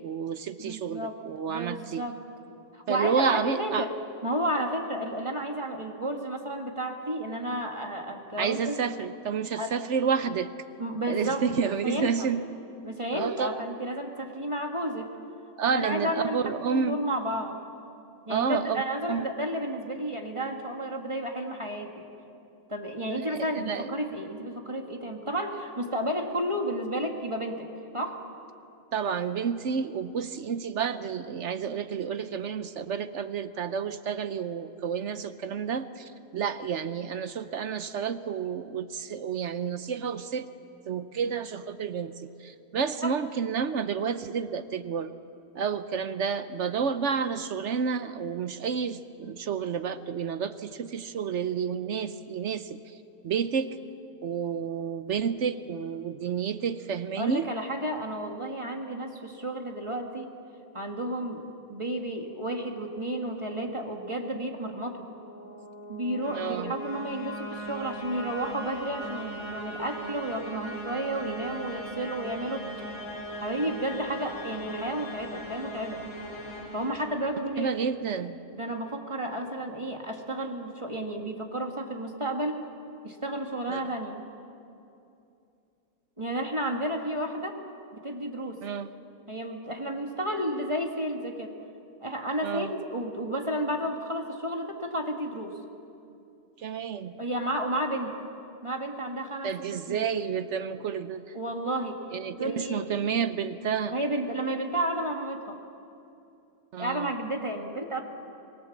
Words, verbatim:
وسِبتِ شغلِك بالضبط، وعملتِ بالضبط. فاللي هو وعايزة أقول لك عم أ حاجة، ما هو على فكرة ال اللي أنا عايزة أعم الgoals مثلًا بتاعتي إن أنا أ عايزة أتجوّز تسافري، طب مش أت هتسافري لوحدِك، م لازم بالضبط، مش تتجوزي هينفع، عشان مش آه هينفع، طبعًا. فأنتِ لازم تسافري مع جوزِك، آه، فأنا لإن عايزة أعمل الأب الحاجتين دول والأم مع بعض، يعني ده د آه، أب أنا عايزة أقول لِك وأم. ده ده اللي بالنسبة لي يعني ده إن شاء الله يا رب ده يبقى حلم حياتي. طب يعني أنتِ لا مثلًا لا بتفكّري في إيه؟ أنتِ بتفكّري في إيه تاني؟ طبعًا مستقبلِك كلّه بالنسبة لِك يبقى بنتِك، صح؟ طبعًا بنتي. وبُصّي أنتِ بعد ال يعني عايزة أقول لِك اللي يقول لِك اعملي مستقبلِك قبل البتاع ده واشتغلي وكوّني نفسِك والكلام ده، لأ، يعني أنا شُفت أنا اشتغلت و وتس ويعني نصيحة وسِبت وكده عشان خاطر بنتي، بس صح. ممكن لمّا دلوقتي تبدأ تكبر أو الكلام ده، بادوّر بقى على شغلانة ومش أي ش شغل بقى بتبقي نضجتِ، تشوفي الشغل اللي يناس يناسب بيتِك وبنتِك ودنيتِك، أقول لِك فاهماني؟ على حاجة، أنا والله عندي ناس في الشغل دلوقتي عندهم baby واحد واتنين وتلاتة وبجد بيتمرمطوا، بيرو آه. بيحاولوا إن هُم ينجزوا في الشغل عشان يروّحوا بدري عشان ياخدوا لهم الأكل ويقعدوا معاهم شوية ويناموا ويغسلوا ويعملوا حبايبي بجد حاجة يعني الحياة متعبة، الحياة متعبة، فهُم حتى دلوقتي بيقولوا لي متعبة إيه، جدًا. ده أنا بافكّر مثلًا إيه أشتغل ش يعني بيفكّروا مثلًا في المستقبل يشتغلوا شغلانة تانية. يعني إحنا عندنا في واحدة بتدّي دروس، آه، هي بت إحنا بنشتغل زي sales كده، إح أنا آه، sales وبت ومثلًا بعد ما بتخلّص الشغل ده بتطلع تدّي دروس، كمان! هي معاها ومعاها بنت، معاها بنت عندها خمس، طب دي ست سنين، إزاي بتعمل كل ده؟ والله يعني أكيد مش بتدّي مهتمية ما ببنتها. هي بنت لمّا هي بنتها قاعدة مع مامتها، قاعدة مع آه، جدتها يعني البنت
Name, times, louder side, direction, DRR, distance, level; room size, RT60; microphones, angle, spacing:
voice 1, 0.0-2.0 2.9-3.9 8.4-10.5 11.1-12.4 13.1-13.5 15.6-17.0 18.3-18.8 19.1-19.3 23.1-23.9 28.9-40.5 40.9-45.1 45.5-52.8 53.2-53.8 54.2-57.5 66.3-66.7 77.6-78.4 83.7-83.9 88.6-88.9 92.4-92.7 96.6-97.2 99.4-101.3 102.1-103.9 106.7-107.1, right 6 dB, 60° right, 11 dB, 0.9 m, -30 dB
voice 2, 0.6-1.2 1.5-2.2 2.5-3.9 4.2-8.7 9.6-9.7 10.8-12.3 12.8-15.1 15.7-16.4 16.7-17.6 18.3-22.0 22.7-27.7 27.9-28.2 43.0-43.1 57.2-60.3 60.7-65.1 65.9-72.7 73.4-76.0 76.7-77.7 78.5-82.6 83.0-84.2 86.2-87.6 88.0-88.6 89.3-91.5 92.0-95.6 97.2-98.2 98.6-99.5 99.9-100.0 101.3-102.0 102.4-102.9 103.9-105.5 106.8-108.0, right 1 dB, 20° right, 2 dB, 1.7 m, -32 dB
sound 1, 64.8-77.8, equal, 60° left, 4.4 m, -39 dB
26.0 x 19.5 x 7.3 m, 2.7 s
omnidirectional pair, 1.7 m